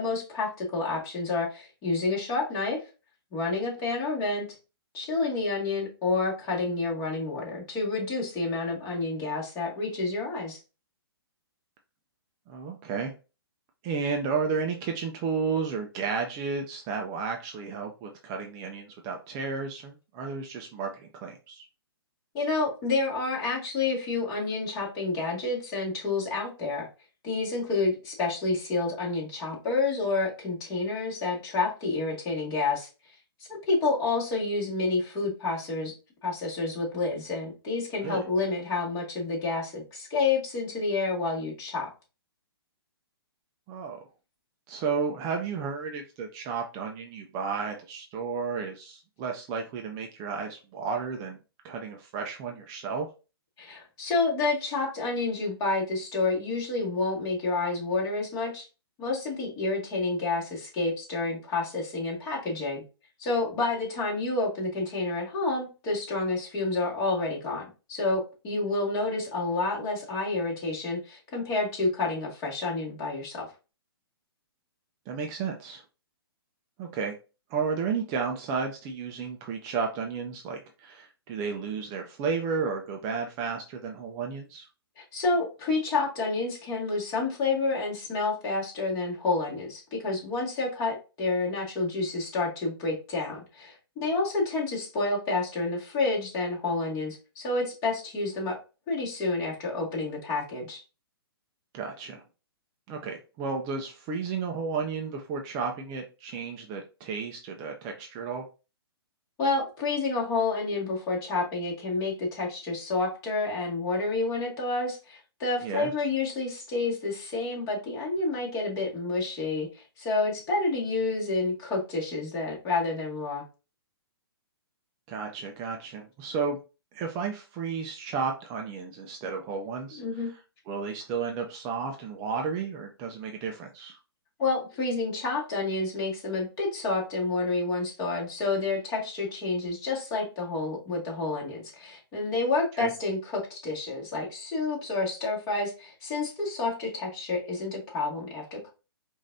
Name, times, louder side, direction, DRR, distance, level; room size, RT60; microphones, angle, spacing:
voice 1, 0.0-2.8 3.3-4.5 4.9-10.6 22.3-26.9 27.2-32.9 33.5-35.9 36.2-41.9 53.6-58.7 59.0-62.8 63.2-73.5 85.0-98.6 98.9-100.8 109.4-123.4 129.9-130.3 134.4-148.7, left 3 dB, 25° left, -3 dB, 1.9 m, -29 dB
voice 2, 12.5-13.1 13.8-21.6 38.0-38.2 43.7-44.0 44.7-51.4 51.6-53.1 75.1-75.8 76.8-77.1 77.5-84.7 101.7-102.2 102.9-108.4 115.6-115.9 125.1-126.6 126.9-130.4 130.7-134.0 142.8-142.9, right 5 dB, 25° right, 2 dB, 0.6 m, -32 dB
5.1 x 2.7 x 2.6 m, 0.31 s
hypercardioid pair, 130°, 13 cm